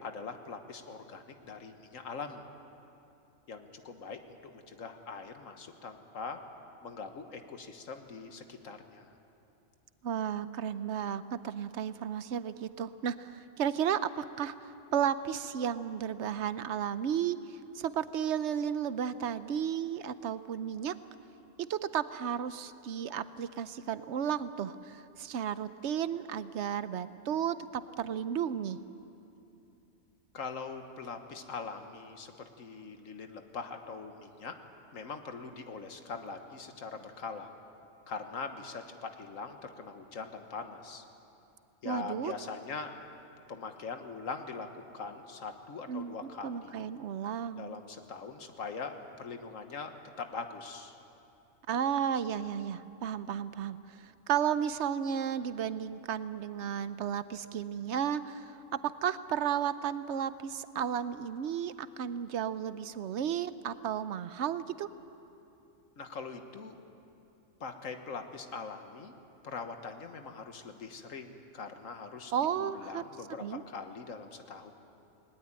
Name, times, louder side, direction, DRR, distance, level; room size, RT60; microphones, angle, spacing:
voice 1, 0.0-2.5 3.5-4.2 4.5-6.4 6.8-9.1 30.3-34.5 34.9-37.5 38.1-41.1 41.8-42.9 43.5-44.7 44.9-46.9 47.6-49.9 50.2-51.0 66.0-66.8 67.6-74.7, left 4 dB, 80° left, 6 dB, 1.7 m, -42 dB
voice 2, 10.0-14.5 14.9-17.4 17.7-20.9 21.6-28.8 41.8-42.3 45.9-46.1 46.4-47.8 51.7-53.8 54.3-64.9 72.3-73.0 73.4-73.6, right 8 dB, 65° right, 14 dB, 1.0 m, -33 dB
19.5 x 19.5 x 8.9 m, 2.8 s
omnidirectional pair, 1.3 m